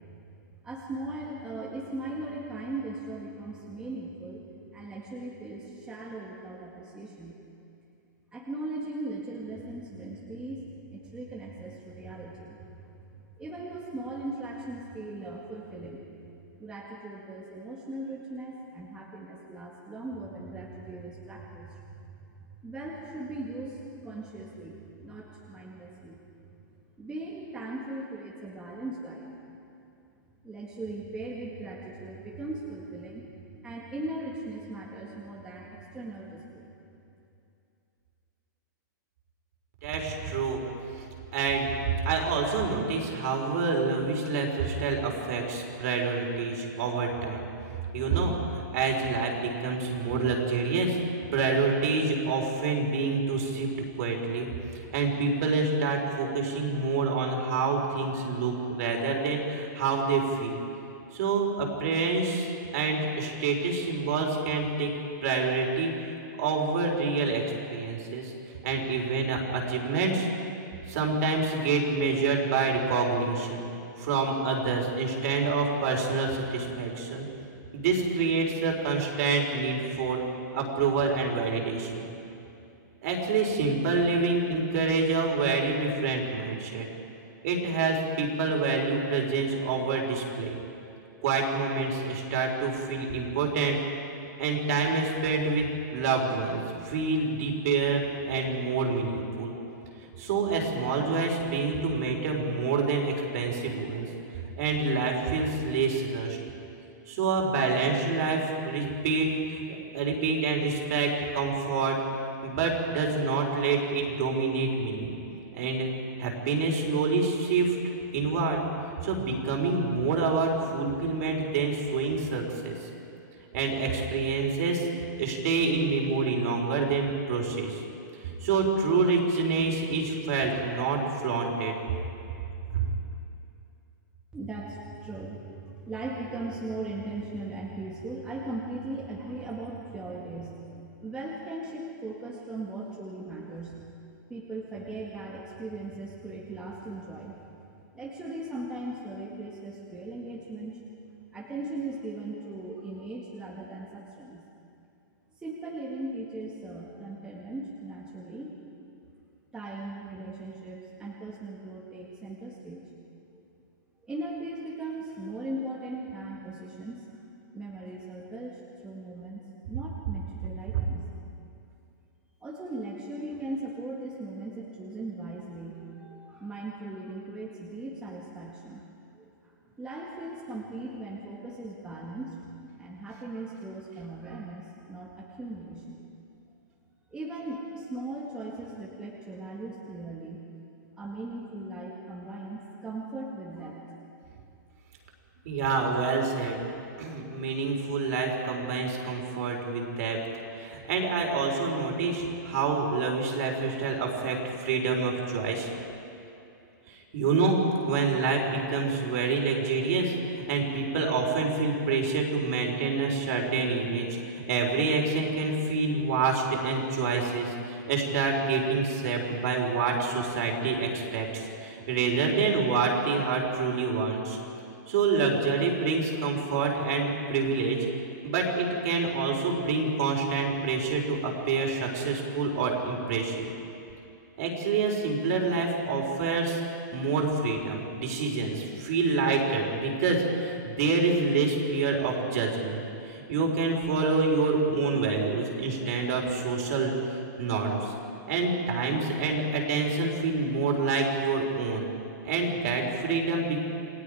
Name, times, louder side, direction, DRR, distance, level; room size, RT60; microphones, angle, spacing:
voice 1, 0.6-4.4 4.7-7.4 8.3-16.0 16.6-22.2 22.5-26.2 27.0-29.3 30.4-36.7 134.3-143.8 144.3-147.4 147.9-150.8 151.3-154.5 155.3-158.6 159.5-162.8 163.3-163.4 164.0-167.2 167.5-169.4 169.7-171.1 172.4-178.8 179.2-179.5 179.8-182.4 182.8-186.0 187.1-190.4 191.0-194.1, right 2 dB, 10° right, -5 dB, 2.0 m, -38 dB
voice 2, 39.8-40.6 40.9-41.0 41.3-41.7 42.0-47.5 47.9-51.0 51.3-53.7 54.0-60.6 61.1-64.9 65.2-65.9 66.4-67.4 67.7-68.3 68.6-70.3 70.9-73.7 74.0-77.3 77.7-80.2 80.5-82.1 83.0-86.9 87.4-90.6 91.2-93.8 94.4-99.5 100.2-104.1 104.6-106.4 107.1-112.0 112.4-115.2 115.5-115.9 116.2-117.8 118.1-118.6 119.0-122.8 123.5-124.9 125.2-127.8 128.2-131.7 132.7-132.9 195.4-196.6 197.0-200.2 200.5-205.7 206.9-207.6 207.9-214.1 214.3-224.4 224.9-227.9 228.2-233.5 234.4-236.6 236.9-247.9 248.3-251.9 252.2-253.7, right 4 dB, 50° right, 1 dB, 4.1 m, -27 dB
28.5 x 19.0 x 5.0 m, 2.7 s
hypercardioid pair, 160°, 11 cm